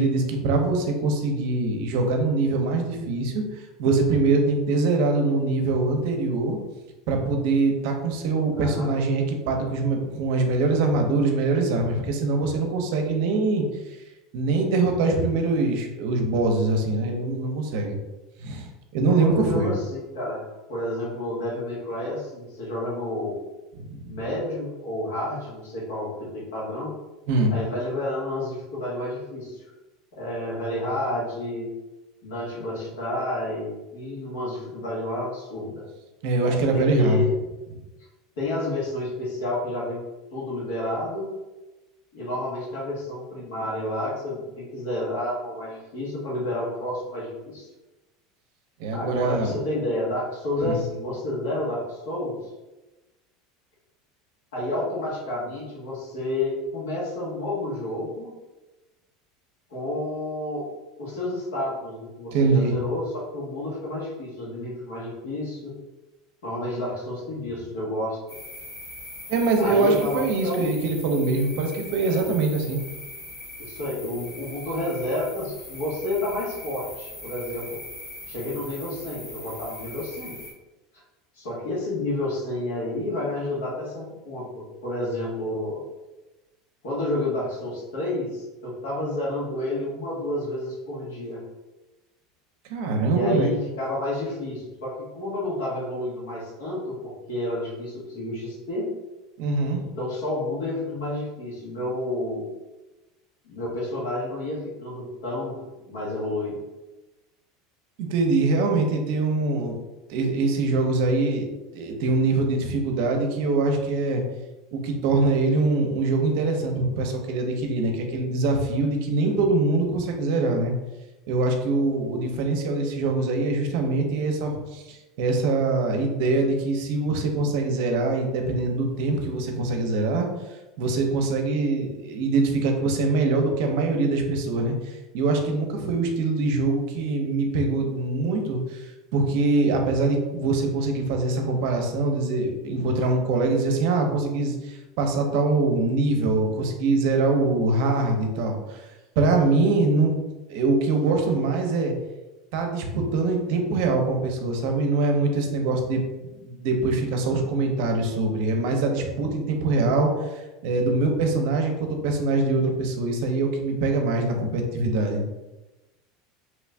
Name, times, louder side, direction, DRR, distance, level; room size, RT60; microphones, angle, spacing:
voice 1, 0.0-3.4 3.8-6.6 7.1-13.6 14.3-18.0 18.4-18.7 18.9-19.7 23.8-24.1 27.3-27.5 36.2-37.3 48.8-49.5 50.6-50.8 62.3-62.7 69.3-72.8 92.7-93.5 99.4-99.8 108.0-109.7 110.1-111.5 111.7-114.2 114.7-120.7 121.3-130.3 130.8-148.8 149.2-150.1 150.5-151.9 152.5-165.2, right 3 dB, 65° right, 3 dB, 0.6 m, -23 dB
voice 2, 8.5-8.9 19.0-23.4 24.1-26.9 27.5-29.6 30.1-31.7 32.2-35.8 36.4-37.3 38.4-40.0 40.3-41.3 42.1-47.7 48.9-52.5 54.5-58.3 59.7-60.6 61.0-65.7 66.4-68.2 69.6-70.8 72.0-72.3 73.6-77.8 78.3-80.4 81.4-85.8 86.8-91.4 93.0-98.9 99.8-102.5 103.4-105.6 105.9-106.5, left 1 dB, 90° left, -5 dB, 1.5 m, -30 dB
sound 1, 68.3-80.5, left 2 dB, 35° left, 1.3 m, -41 dB
2.9 x 2.5 x 3.3 m, 1.1 s
supercardioid pair, 140°, 0 cm